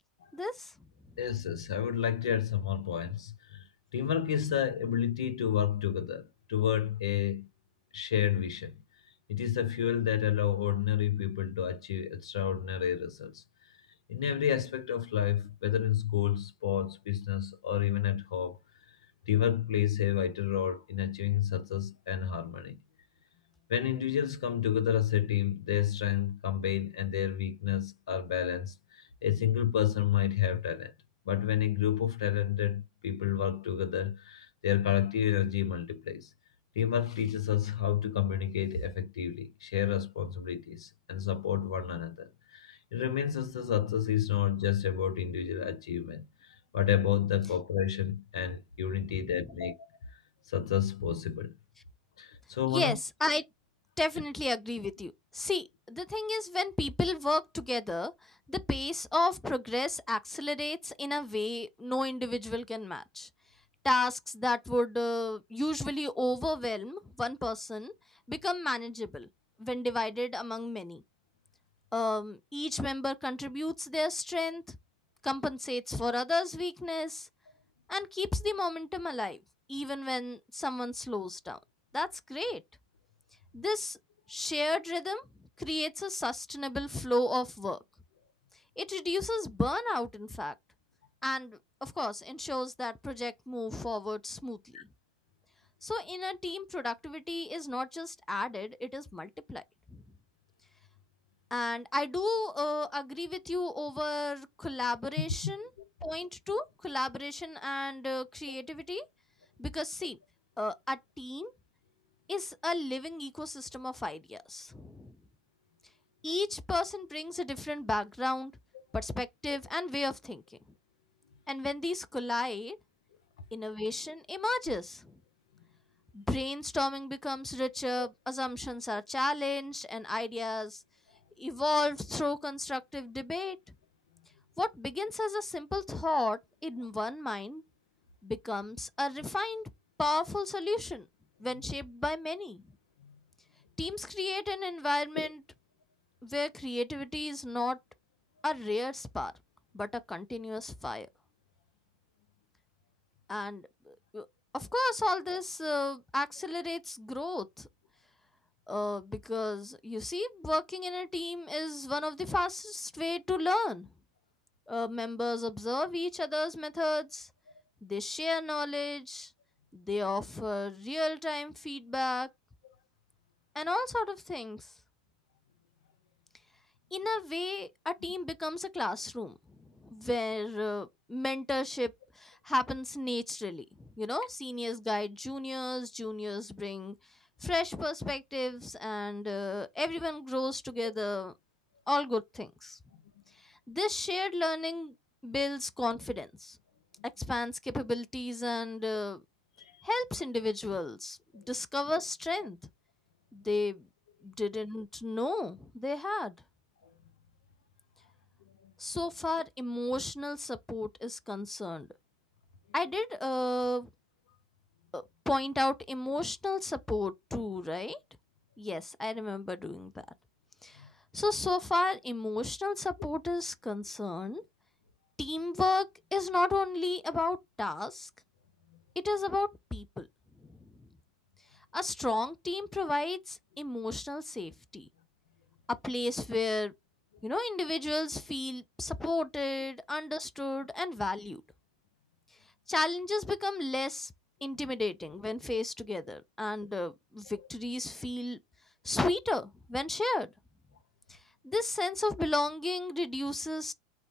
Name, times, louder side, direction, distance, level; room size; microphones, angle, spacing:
voice 1, 0.3-0.7 49.1-49.3 52.7-53.4 54.0-63.3 63.8-67.9 68.3-69.3 69.6-71.0 71.9-74.8 75.2-77.3 77.9-79.4 79.7-81.6 81.9-82.6 83.5-84.0 84.3-85.2 85.6-87.8 88.8-90.5 91.2-94.6 95.8-99.6 99.9-100.0 101.5-105.7 106.0-109.1 109.6-110.2 110.6-111.5 112.3-115.1 116.2-118.5 118.9-120.6 121.5-122.8 123.5-125.1 126.1-130.8 131.4-133.6 134.6-137.6 138.2-139.7 140.0-141.1 141.4-142.6 143.8-145.4 146.2-147.8 148.4-149.3 149.7-151.1 153.3-154.3 154.5-157.7 158.7-163.9 164.7-167.3 167.8-169.3 169.7-172.3 173.5-174.7 176.9-179.3 179.8-183.6 184.0-186.9 187.4-191.3 191.9-192.8 193.4-194.9 195.2-196.6 197.2-199.2 199.8-202.6 203.3-203.9 204.2-206.3 208.8-211.9 212.7-213.9 214.9-218.0 218.6-219.9 220.6-220.8 221.1-224.4 225.2-225.9 226.1-228.1 229.0-230.1 231.7-234.9 235.7-236.7 237.2-241.4 242.7-244.1 244.4-248.4 248.8-250.3 251.1-251.2 251.4-253.7, left 2 dB, 10° left, 0.4 m, -33 dB
voice 2, 1.2-3.6 3.9-7.5 7.9-8.7 9.3-13.4 14.1-18.6 19.3-22.8 23.7-30.9 31.3-36.3 36.8-46.2 46.7-49.7 50.5-51.5 52.2-53.0 94.7-94.8 128.0-128.1 143.0-143.2 208.6-208.7 220.8-220.9, left 10 dB, 80° left, 0.5 m, -30 dB
4.2 x 2.0 x 2.7 m
hypercardioid pair, 90°, 3 cm